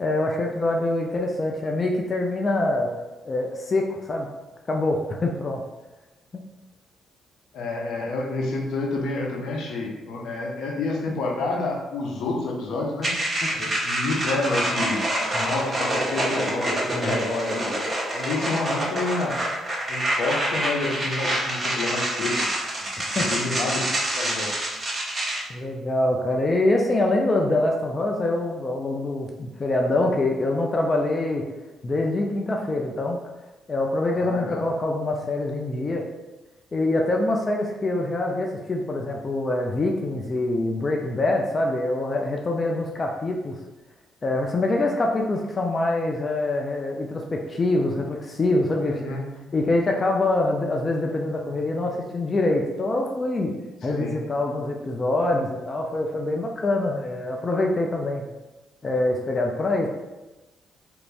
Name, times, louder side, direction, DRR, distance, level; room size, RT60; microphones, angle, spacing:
voice 1, 0.0-2.9 3.3-4.3 4.7-5.6 13.4-13.5 15.3-15.5 16.9-17.2 23.2-23.3 25.5-31.5 31.8-33.2 33.7-36.0 36.7-43.6 44.2-49.0 49.5-53.5 53.8-58.3 58.8-59.9, left 2 dB, 30° left, 1 dB, 0.4 m, -25 dB
voice 2, 7.5-13.1 13.5-15.1 15.4-19.4 19.9-22.5 23.2-24.5 34.2-34.6 48.8-49.2 53.9-54.2, left 2 dB, 75° left, -1 dB, 0.7 m, -29 dB
sound 1, 13.0-25.4, right 1 dB, 25° right, 0.9 m, -26 dB
2.9 x 2.6 x 3.4 m, 1.1 s
cardioid pair, 90°, 0 cm